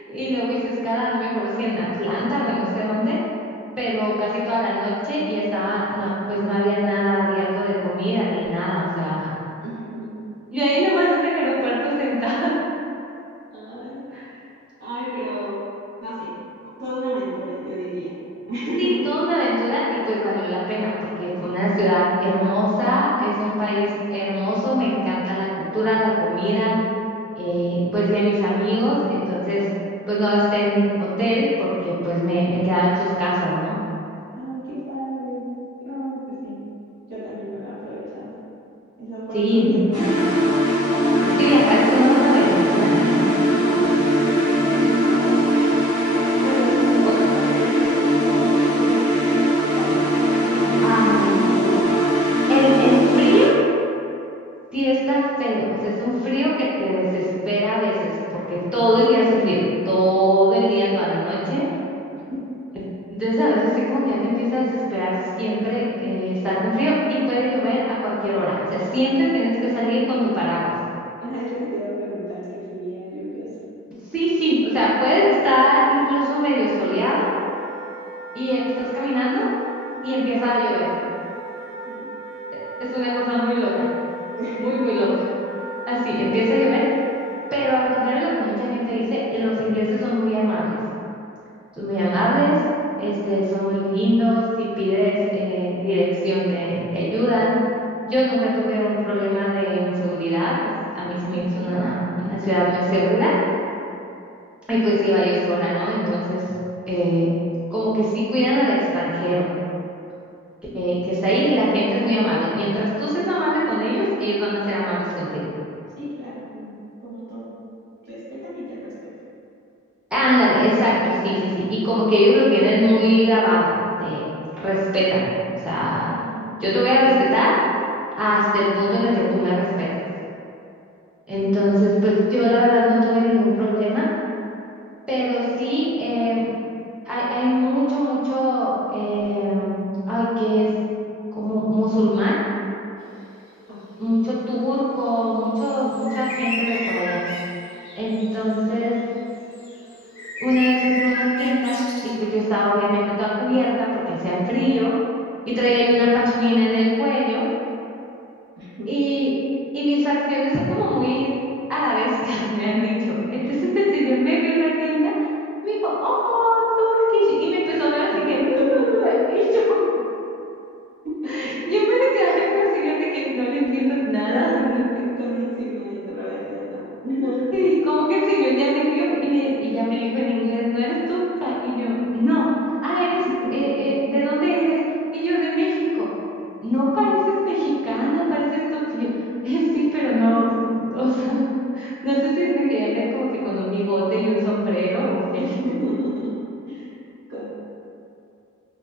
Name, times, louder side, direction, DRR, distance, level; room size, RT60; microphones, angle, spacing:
voice 1, 0.1-3.2 3.8-9.3 10.5-12.5 14.1-14.2 18.8-20.9 21.2-26.8 27.4-29.6 30.1-33.8 39.3-40.0 41.2-43.3 47.0-47.2 50.8-51.4 52.5-53.5 54.7-61.7 63.1-70.7 74.1-77.3 78.3-79.5 80.0-80.9 82.5-83.9 84.6-85.1 85.9-87.0 87.5-90.8 91.8-92.6 93.0-97.5 98.0-103.3 104.7-106.4 106.9-107.3 107.7-109.5 110.7-115.5 120.1-124.3 124.6-125.3 125.6-126.1 126.6-127.6 128.2-130.0 131.3-134.1 135.1-136.4 137.1-140.7 141.4-142.4 144.0-147.2 148.0-149.0 150.4-155.0 155.5-157.4 158.9-159.4 159.7-161.4 161.7-165.1 165.6-169.8 171.3-174.8 177.5-182.5 182.8-183.2 183.5-184.8 185.1-186.1 186.6-189.1 189.4-191.4 191.7-195.4, equal, 5° right, -10 dB, 0.5 m, -21 dB
voice 2, 9.6-10.1 13.5-14.4 14.8-15.6 16.0-16.3 16.8-18.1 18.5-19.0 34.3-35.4 35.8-36.6 37.1-38.3 39.0-40.3 43.6-44.1 44.5-45.4 46.4-49.0 49.6-50.0 50.3-51.8 62.3-62.4 67.7-67.9 71.2-73.5 81.8-82.1 84.4-84.7 101.3-101.8 110.7-110.8 115.9-116.8 117.0-117.5 118.0-118.9 126.1-126.5 131.4-131.6 143.7-143.8 155.9-156.0 158.6-158.9 163.4-163.6 168.1-169.1 169.7-169.8 171.0-171.9 172.3-172.4 174.3-174.8 175.2-177.5 183.1-183.8 190.5-190.8 195.3-196.3 196.7-196.9 197.3-197.5, equal, 55° right, -11 dB, 0.9 m, -30 dB
sound 1, 39.9-53.5, equal, 25° right, 0.9 m, -19 dB
Wind instrument woodwind instrument, 75.9-88.1, right 1 dB, 85° right, 0.3 m, -35 dB
sound 2, 143.0-143.3 143.6-149.2 149.5-152.4, left 1 dB, 70° left, 0.4 m, -32 dB
2.5 x 2.1 x 2.3 m, 2.6 s
head